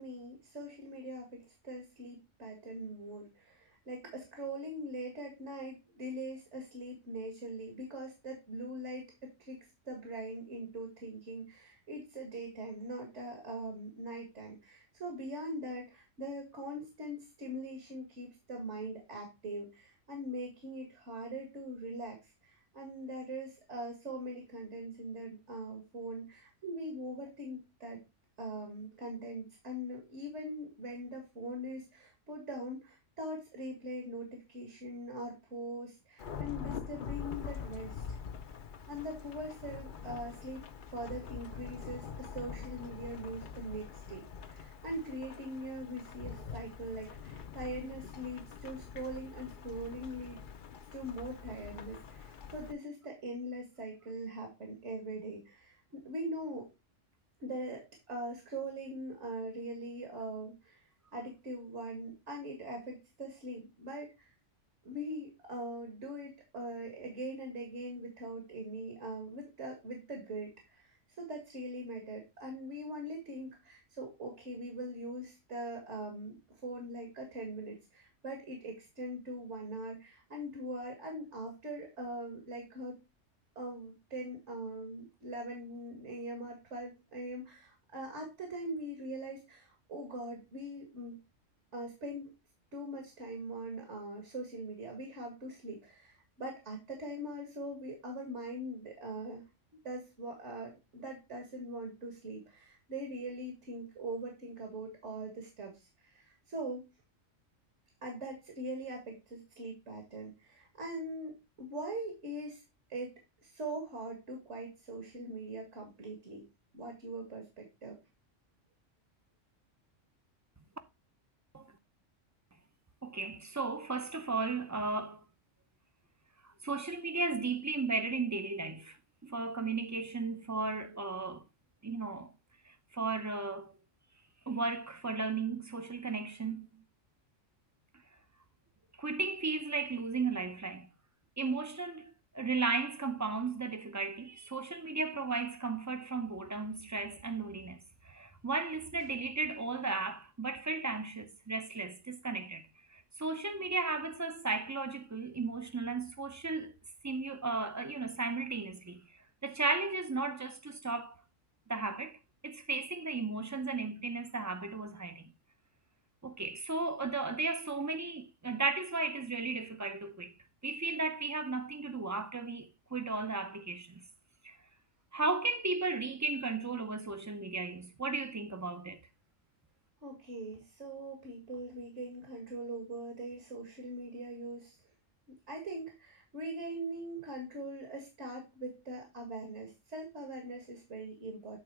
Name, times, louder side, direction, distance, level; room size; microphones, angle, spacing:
voice 1, 0.0-9.6 9.9-28.0 28.4-38.2 38.9-40.6 40.9-50.4 50.9-56.7 57.4-64.3 64.8-76.4 76.6-83.0 83.6-91.2 91.7-92.3 92.7-99.5 99.8-106.8 108.0-112.6 112.9-116.4 116.7-118.0 149.0-149.1 180.0-184.8 185.5-191.6, right 1 dB, 65° right, 2.3 m, -42 dB
Thunderstorm / Rain, 36.2-52.7, left 7 dB, 50° left, 0.7 m, -45 dB
voice 2, 123.0-125.2 126.6-129.0 129.2-131.4 131.8-132.3 132.7-133.7 134.5-136.8 139.0-140.9 141.4-147.8 148.0-152.6 152.9-156.7 157.0-159.0 159.4-161.2 161.7-162.2 162.4-165.2 166.2-170.3 170.6-174.0 174.4-174.6 175.1-179.0, right 3 dB, 20° right, 0.5 m, -35 dB
8.8 x 4.0 x 4.6 m
omnidirectional pair, 1.3 m